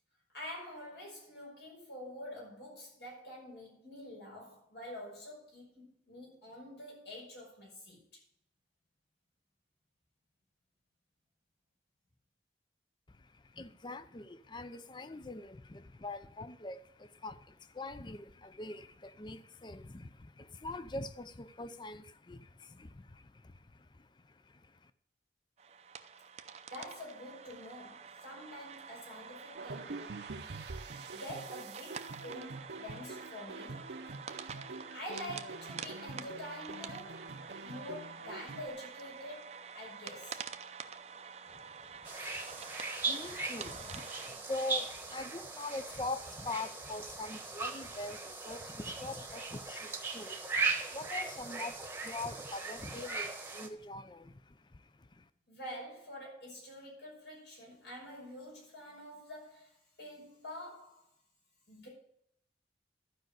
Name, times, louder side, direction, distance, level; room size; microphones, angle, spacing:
voice 1, 0.3-8.0 26.7-30.1 31.1-33.8 34.9-37.2 37.6-40.4 55.5-61.0 61.7-61.9, left 1 dB, 75° left, 5.8 m, -47 dB
voice 2, 13.1-24.9 41.5-55.3, left 2 dB, 25° left, 0.5 m, -44 dB
sound 1, 25.6-44.3, right 6 dB, 35° right, 0.6 m, -48 dB
sound 2, 29.6-38.7, right 3 dB, 75° right, 0.8 m, -46 dB
sound 3, 42.0-53.7, right 4 dB, 10° right, 1.1 m, -38 dB
12.0 x 5.3 x 7.8 m
head